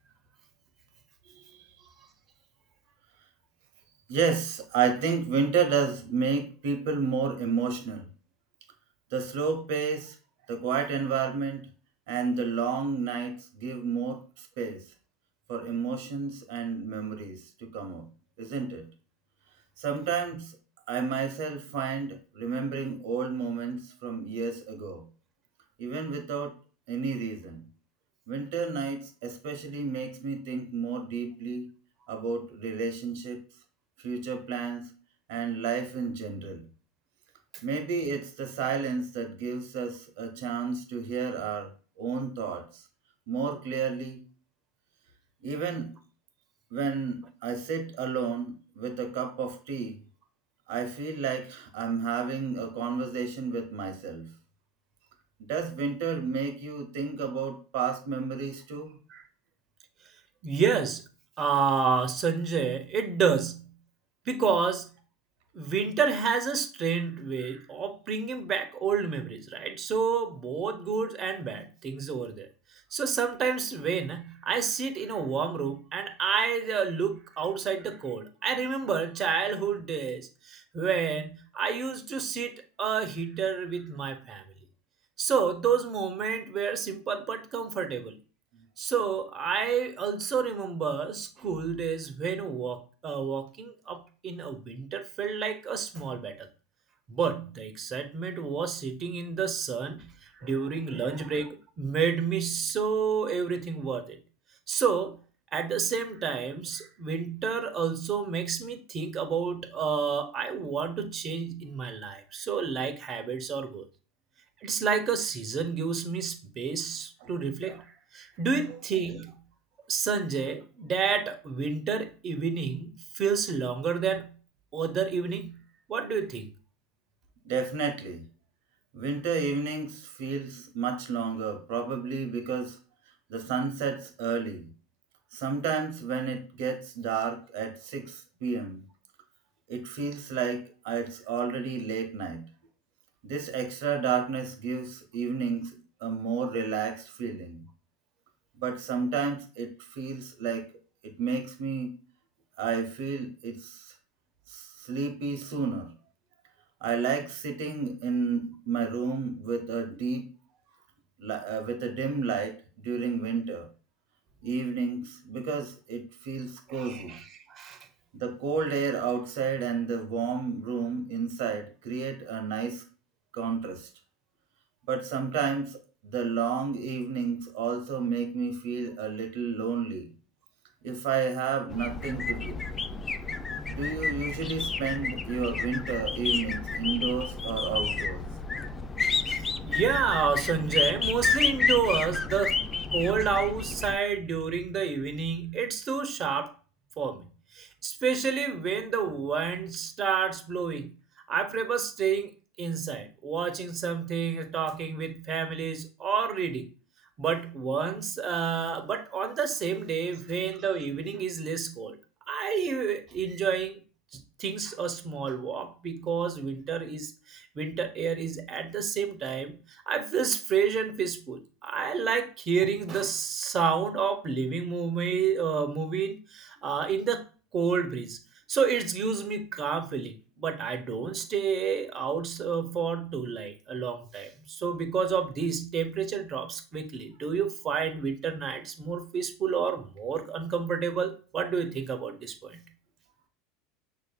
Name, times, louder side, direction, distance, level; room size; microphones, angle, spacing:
voice 1, 4.1-8.0 9.1-10.2 10.5-11.7 12.1-14.8 15.5-17.4 17.7-18.1 18.4-18.8 19.8-20.5 20.9-25.0 25.8-26.5 26.9-27.6 28.3-31.7 32.1-33.4 34.0-34.8 35.3-36.6 37.6-41.7 42.0-42.6 43.3-44.2 45.4-45.9 46.7-50.0 50.7-54.3 55.5-59.0 100.4-100.5 118.7-118.8 127.4-128.2 128.9-132.8 133.3-134.7 135.3-138.8 139.7-142.4 143.3-145.7 146.0-147.6 148.6-150.6 151.2-151.9 152.6-153.9 154.5-155.9 156.8-160.3 161.2-162.5 162.8-163.7 164.4-167.2 168.2-172.8 173.3-173.9 174.9-180.1 180.8-182.6 183.7-188.2, right 5 dB, 65° right, 0.9 m, -31 dB
voice 2, 60.4-61.0 61.4-63.8 64.3-64.9 65.5-72.5 72.9-82.5 82.8-84.4 85.2-88.2 88.8-96.5 97.1-100.1 100.4-104.2 104.7-105.2 105.5-113.9 114.6-119.4 119.9-124.3 124.7-125.6 125.9-126.5 166.7-167.8 189.2-192.6 192.9-196.5 197.0-200.9 201.3-202.3 202.6-206.7 207.2-212.0 212.3-213.8 214.1-227.2 227.5-228.2 228.5-242.6, right 6 dB, 40° right, 0.8 m, -30 dB
sound 1, 181.7-194.0, left 4 dB, 25° left, 0.4 m, -30 dB
6.2 x 2.7 x 2.3 m
hypercardioid pair, 85°, 0 cm